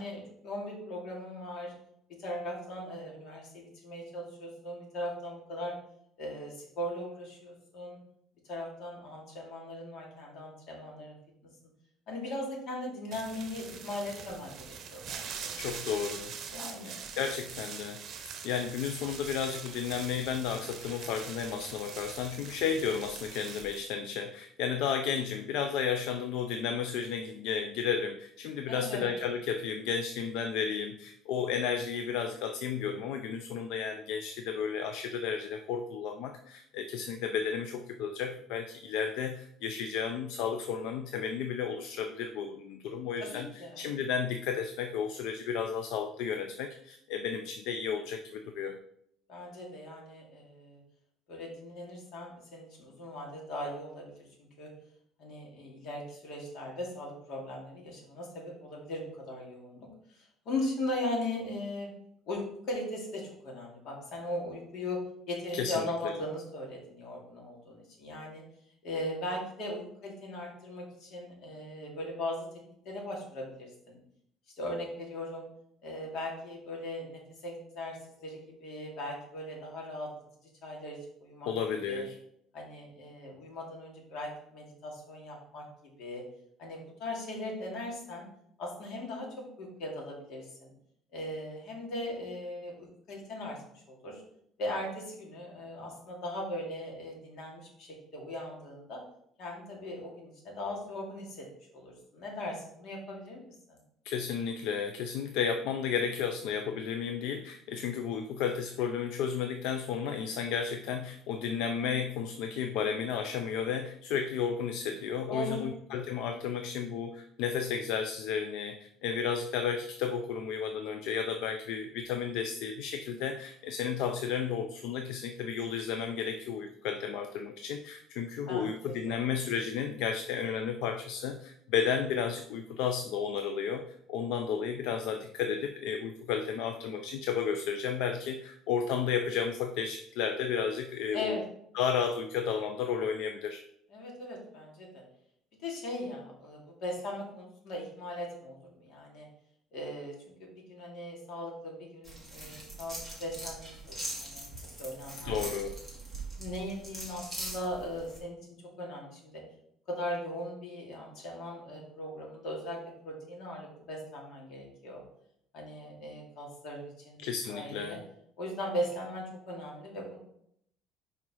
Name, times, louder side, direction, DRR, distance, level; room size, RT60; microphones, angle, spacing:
voice 1, 0.0-1.7 2.2-5.7 6.2-8.0 8.5-11.2 12.1-15.5 16.5-17.1 28.7-29.1 43.2-43.8 49.3-50.8 51.3-54.3 54.6-54.7 55.2-61.9 62.3-65.0 65.3-68.4 68.8-72.5 72.8-74.0 74.6-75.4 75.8-80.1 80.6-81.5 81.9-82.1 82.5-85.6 86.0-86.2 86.6-88.3 88.6-90.7 91.1-93.6 93.9-94.2 94.6-99.0 99.4-101.5 101.7-103.4 115.3-115.7 128.5-129.2 141.1-141.4 143.9-145.0 145.6-149.3 149.7-150.1 150.4-154.5 154.8-155.5 156.4-158.4 158.8-159.4 159.9-162.8 163.0-165.0 165.5-167.2 167.5-168.0 168.4-170.2, left 1 dB, 60° left, -1 dB, 2.4 m, -39 dB
sound 1, 13.1-23.8, right 7 dB, 50° right, 1.0 m, -43 dB
voice 2, 15.6-16.3 16.8-18.0 18.4-43.5 43.8-48.8 65.5-66.2 81.5-82.2 104.0-141.4 141.7-143.6 155.2-155.7 167.2-168.0, left 7 dB, 80° left, 7 dB, 0.5 m, -33 dB
sound 2, 152.0-158.2, right 1 dB, 5° left, 2.2 m, -41 dB
5.0 x 4.8 x 5.5 m, 0.71 s
cardioid pair, 140°, 0 cm